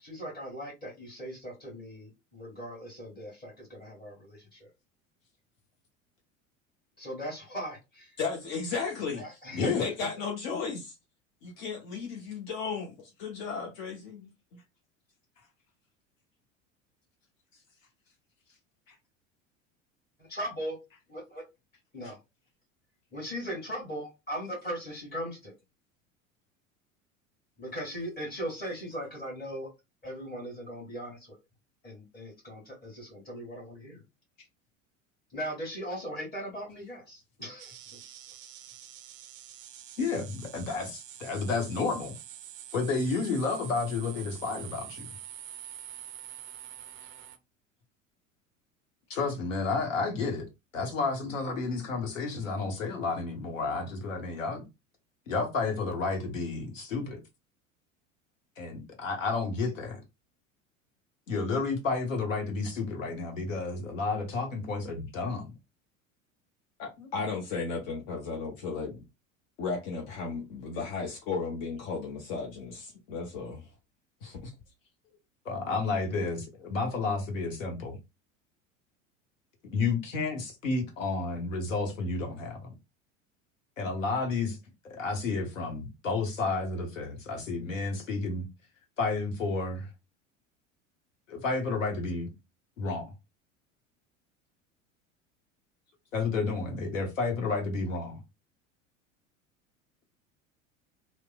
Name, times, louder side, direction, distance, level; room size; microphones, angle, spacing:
voice 1, 0.0-4.7 7.0-8.2 9.1-9.7 20.2-20.8 21.1-21.4 21.9-22.2 23.1-25.5 27.6-29.7 30.0-31.4 31.8-34.0 35.3-38.1, equal, 25° left, 1.5 m, -39 dB
voice 2, 8.2-9.2 9.6-11.0 11.4-14.3 66.8-69.0 69.6-73.7 74.2-74.5, left 4 dB, 55° left, 0.7 m, -35 dB
sound 1, 37.6-47.4, right 11 dB, 30° right, 0.4 m, -46 dB
voice 3, 40.0-42.2 42.7-45.1 49.1-50.5 50.7-54.6 55.3-57.2 58.6-60.0 61.3-65.5 67.0-67.1 75.4-78.0 79.7-82.6 83.8-84.6 84.9-88.4 89.0-89.9 91.3-92.3 92.8-93.1 96.1-98.2, left 4 dB, 75° left, 0.9 m, -31 dB
2.9 x 2.0 x 2.2 m
figure-of-eight pair, 75°, 39 cm